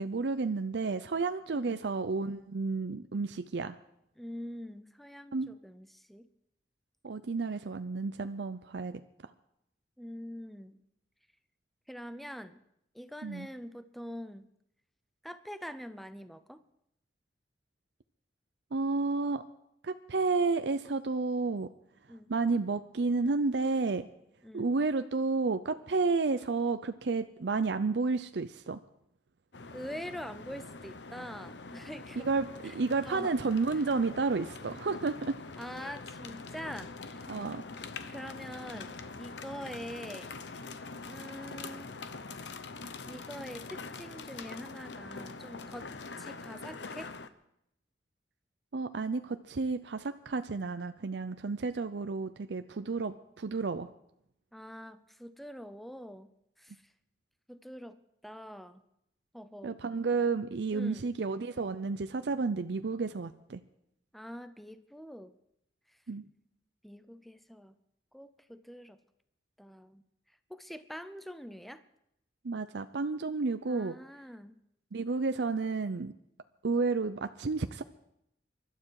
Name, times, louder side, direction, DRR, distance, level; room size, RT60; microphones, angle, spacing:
voice 1, 0.0-3.7 5.3-5.5 7.0-9.0 13.2-13.5 18.7-19.4 19.8-21.7 22.3-24.1 24.5-28.8 32.2-35.4 37.3-37.6 48.7-53.9 59.6-63.6 66.1-66.2 72.4-73.9 74.9-76.1 76.6-77.8, right 4 dB, 70° right, 9 dB, 0.6 m, -31 dB
voice 2, 4.2-6.3 10.0-10.8 11.9-12.6 12.9-14.5 15.2-16.6 22.1-22.3 24.4-24.7 29.7-32.3 32.6-32.7 33.0-33.3 33.7-33.8 35.6-37.3 38.1-40.3 41.1-41.9 43.1-45.9 46.2-47.1 54.5-56.3 56.6-56.8 57.5-58.0 58.2-58.8 59.3-59.8 60.7-61.0 64.1-65.3 66.8-67.7 68.1-69.0 69.6-70.0 70.5-71.8 73.7-74.6, equal, ahead, 11 dB, 0.6 m, -44 dB
sound 1, 29.5-47.3, left 3 dB, 85° left, 1.0 m, -44 dB
23.5 x 12.0 x 4.8 m, 0.77 s
head